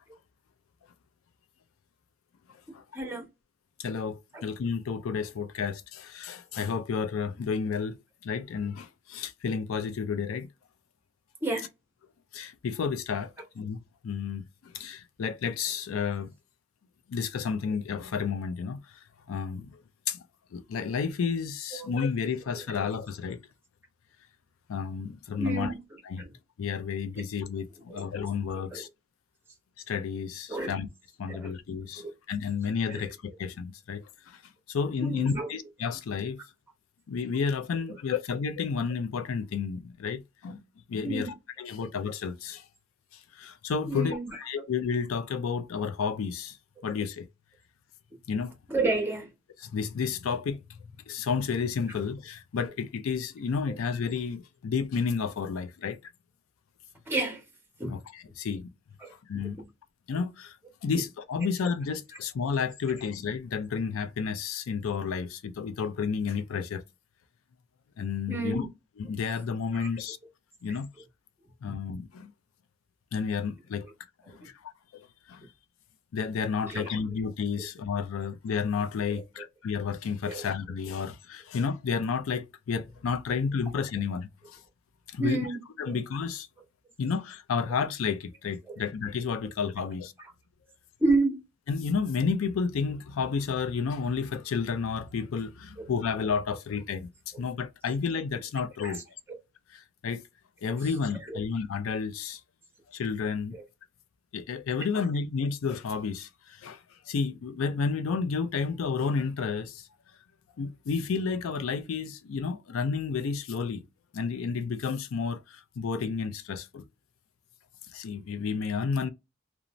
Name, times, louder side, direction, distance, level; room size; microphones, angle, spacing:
voice 1, 2.9-3.2 4.3-4.4 11.4-11.7 21.7-21.9 25.4-25.8 26.2-26.3 27.9-28.0 28.5-28.8 30.5-30.7 31.3-31.5 32.0-32.1 32.9-33.0 35.0-35.5 41.0-41.3 43.9-44.3 48.7-49.3 57.1-57.4 57.8-57.9 59.0-59.1 68.3-68.7 69.8-69.9 76.7-76.9 80.3-80.4 85.2-85.6 85.9-86.0 91.0-91.4 98.8-99.0, right 2 dB, 10° right, 0.9 m, -29 dB
voice 2, 3.8-8.0 8.2-10.5 12.3-16.3 17.1-18.8 19.3-19.8 20.1-20.2 20.5-23.4 24.7-25.7 26.0-26.2 26.6-28.9 29.9-30.9 31.2-34.4 34.7-36.4 37.1-40.6 40.9-42.6 43.3-46.6 46.8-47.2 48.3-48.5 49.6-50.8 51.1-56.0 57.9-58.7 59.3-59.6 60.1-60.6 60.8-66.8 68.0-68.7 69.0-70.2 70.6-70.9 71.6-72.3 73.1-73.8 74.3-75.4 76.1-84.6 85.1-86.5 87.0-90.1 91.7-97.1 97.4-99.0 99.7-100.2 100.6-102.4 102.9-103.6 104.3-106.8 107.1-109.9 110.6-113.8 114.1-116.8 117.9-119.1, left 5 dB, 85° left, 0.4 m, -31 dB
2.5 x 2.0 x 3.0 m
head